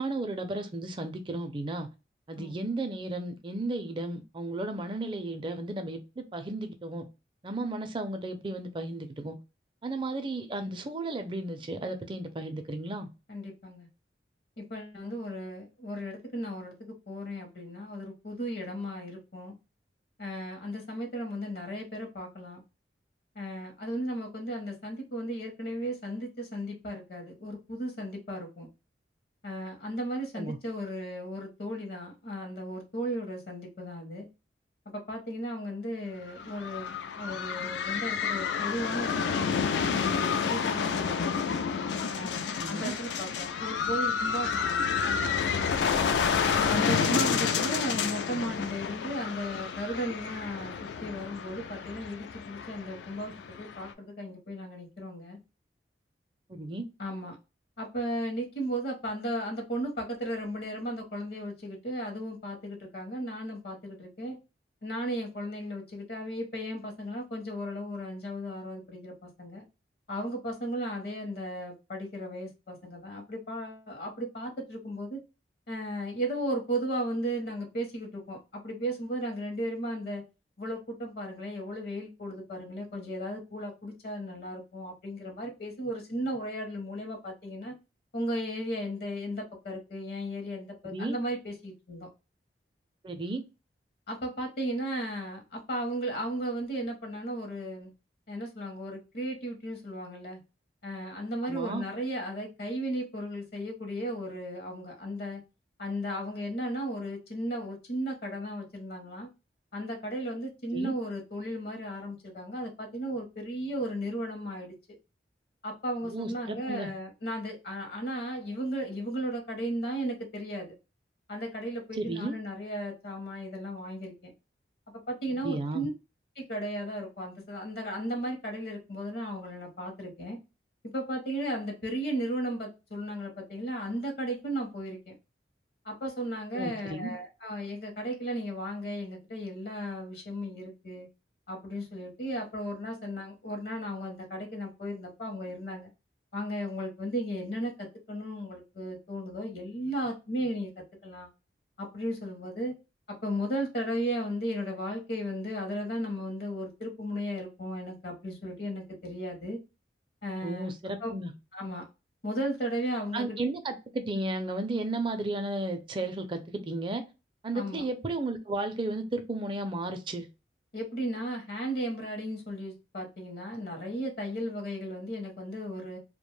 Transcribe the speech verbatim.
ஆன ஒரு நபர வந்து சந்திக்கிறோம் அப்படின்னா, அது ம். எந்த நேரம், எந்த இடம், அவங்களோட மனநிலையிட வந்து நம்ம எப்படி பகிர்ந்துக்கிட்டோம், நம்ம மனச அவங்கட்ட எப்படி வந்து பகிர்ந்துக்கிட்டோமோ, அந்த மாதிரி அந்த சூழல் எப்படி இருந்துச்சு? அத பத்தி என்ட்ட பகிர்ந்துக்கிறீங்களா? கண்டிப்பாங்க. இப்ப நான் வந்து ஒரு ஒரு இடத்துக்கு நான் ஒரு இடத்துக்கு போறேன் அப்டின்னா, அது ஒரு புது இடமா இருக்கும். அ அந்த சமயத்துல நம்ம வந்து நெறைய பேர பார்க்கலாம். அ அது வந்து நமக்கு வந்து அந்த சந்திப்பு வந்து ஏற்கனவே சந்திச்ச சந்திப்பா இருக்காது. ஒரு புது சந்திப்பா இருக்கும். அ அந்த மாரி ஆமா. சந்திச்ச ஒரு ஒரு தோழி தான். அ அந்த ஒரு தோழியோட சந்திப்பு தான் அது. அப்ப பார்த்தீங்கன்னா, அவங்க வந்து ஒரு ஒரு எந்த இடத்துல ஒரு பொதுவான இடத்துல ஒரு விசேஷமா இருந்தது. அ அந்த இடத்துல பார்த்தோம். ஒரு கோயில் கும்பாபிஷேகம். அந்த கும்பாபிஷேகத்துல மொட்டை மாடியில இருந்து அந்த கருடன்லாம் சுத்தி வரும்போது பார்த்தீங்கன்னா, இடிச்சு புடிச்சு அந்த கும்பாபிஷேகத்த போய் பார்க்கறதுக்கு அங்க போய் நாங்க நிக்கிறோங்க. சரி. ஆமா. அப்ப நிக்கும்போது, அப்ப அந்த அந்த பொண்ணு பக்கத்துல ரொம்ப நேரமா அந்த குழந்தைய வச்சுக்கிட்டு, அதுவும் பார்த்துக்கிட்டு இருக்காங்க. நானும் பார்த்துக்கிட்டு இருக்கேன். நானும் என் குழந்தைங்கள வச்சுக்கிட்டு, அவ இப்ப என் பசங்கலாம் கொஞ்சம் ஓரளவு ஒரு ஐந்தாவது, ஆறாவது படிக்கிற பசங்க. அவங்க பசங்களும் அதே அந்த படிக்கிற வயசு பசங்க தான். அப்படி பா அப்படி பார்த்துட்டு இருக்கும்போது, அ ஏதோ ஒரு பொதுவா வந்து நாங்க பேசிக்கிட்டு இருக்கோம். அப்படி பேசும்போது நாங்க ரெண்டு பேருமே அந்த "இவ்வளோ கூட்டம் பாருங்களேன், எவ்வளோ வெயில் போடுது பாருங்களேன், கொஞ்சம் ஏதாவது கூலா குடிச்சா நல்லாயிருக்கும்." அப்படிங்கிற மாரி பேசி ஒரு சின்ன உரையாடல் மூலியமா பார்த்தீங்கன்னா, "உங்க ஏரியா எந்த எந்த பக்கம் இருக்கு? என் ஏரியா எந்த சரி, பக்கம்?" அந்த மாரி பேசிக்கிட்டு இருந்தோம். சரி. அப்ப பார்த்தீங்கன்னா, அப்ப அவங்கள அவங்க வந்து என்ன பண்ணாங்கன்னா, ஒரு என்ன சொல்லுவாங்க, ஒரு கிரியேட்டிவிட்டின்னு சொல்லுவாங்கல்ல. அந்த மாரி ஆமா. ஒரு நெறைய அதாவது கைவினை பொருள்கள் செய்யக்கூடிய ஒரு அவங்க அந்த அந்த அவங்க என்னன்னா, ஒரு சின்ன ஒரு சின்ன கடை தான் வச்சிருந்தாங்களாம். அந்த கடையில வந்து சின்ன சரி. ஒரு தொழில் மாரி ஆரம்பிச்சிருக்காங்க. அது பார்த்தீங்கன்னா, ஒரு பெரிய ஒரு நிறுவனமா ஆயிடுச்சு. அப்ப அவங்க ஓ! சொன்னாங்க, சிறப்புங்க. நான் அது அ ஆனா இவங்க இவங்களோட கடைன்னு தான் எனக்கு தெரியாது. அந்த கடையில போயிட்டு சரி. நானும் நெறைய சாமான் இதெல்லாம் வாங்கியிருக்கேன். அப்ப பார்த்தீங்கன்னா, ஒரு அப்படியா? சின்ன குட்டி கடையா தான் இருக்கும். அந்த ச அந்த அந்த மாரி கடையில இருக்கும்போது தான் அவங்கள நான் பார்த்துருக்கேன். இப்ப பார்த்தீங்கன்னா, அந்த பெரிய நிறுவனம் பத் சொன்னாங்கல்ல பார்த்தீங்களா, அந்த கடைக்கும் நான் போயிருக்கேன். அப்ப சொன்னாங்க, ஓ! சரி. "அ எங்க கடைக்கெல்லாம் நீங்க வாங்க. எங்ககிட்ட எல்லா விஷயமும் இருக்கு." அப்படின்னு சொல்லிட்டு, அப்புறம் ஒரு நாள் சொன்னாங்க. ஒரு நாள் நான் அவங்க அந்த கடைக்கு நான் போயிருந்தப்ப அவங்க இருந்தாங்க. "வாங்க உங்களுக்கு வந்து இங்க என்னென்ன கத்துக்கணும்னு உங்களுக்கு தோணுதோ, எல்லாத்தையுமே நீங்க கத்துக்கலாம்." அப்படின்னு சொல்லும்போது, அப்ப முதல் தடவையா வந்து என்னோட வாழ்க்கை வந்து அதில தான் நம்ம வந்து ஒரு திருப்பு முனையா இருக்கும் எனக்கு அப்படின்னு சொல்லிட்டு எனக்கு தெரியாது. அ ஓ! அப்போ சிறப்புங்க. ஆமா. முதல் தடவையா அவங்க அங்க கிட்ட என்ன கத்துக்கிட்டீங்க? அங்க வந்து என்ன மாதிரியான செயல்கள் கத்துக்கிட்டீங்க? அந்த ஆமா. இடத்துல எப்படி உங்களுக்கு வாழ்க்கை வந்து திருப்பு முனையா மாறுச்சு? எப்படின்னா, ஹேண்ட் எம்ப்ராய்டிங்ன்னு சொல்லி பார்த்தீங்கன்னா, நெறைய தையல் வகைகள் வந்து எனக்கு வந்து ஒரு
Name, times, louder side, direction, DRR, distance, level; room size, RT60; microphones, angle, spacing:
voice 1, 0.0-1.9 2.3-7.1 7.4-9.4 9.8-13.1 30.4-30.6 42.5-42.9 46.8-47.2 56.5-56.9 90.8-91.2 93.0-93.4 101.5-101.8 110.7-110.9 116.1-116.9 122.0-122.4 125.4-125.9 136.5-137.1 160.4-161.3 163.1-167.0 167.4-170.3, right 2 dB, 30° right, 7 dB, 0.4 m, -34 dB
voice 2, 13.3-13.9 14.6-19.5 20.2-22.6 23.3-28.7 29.4-34.3 34.9-36.9 37.2-41.5 42.1-45.3 46.7-55.4 57.0-57.4 57.8-64.4 64.8-69.6 70.1-75.2 75.7-80.2 80.6-87.7 88.1-92.1 94.1-97.9 98.3-100.4 100.8-105.4 105.8-109.3 109.7-114.7 115.6-120.7 121.3-124.3 125.1-125.9 126.4-130.4 130.8-135.2 135.8-141.1 141.5-145.9 146.3-150.7 151.0-151.3 151.8-152.7 153.2-159.6 160.2-160.7 161.0-161.1 161.5-161.9 162.2-163.4 167.5-167.8 170.7-176.0, equal, 60° left, 3 dB, 0.7 m, -35 dB
sound 1, 36.3-53.9, left 6 dB, 80° left, 0.3 m, -30 dB
2.5 x 2.1 x 3.0 m, 0.28 s
head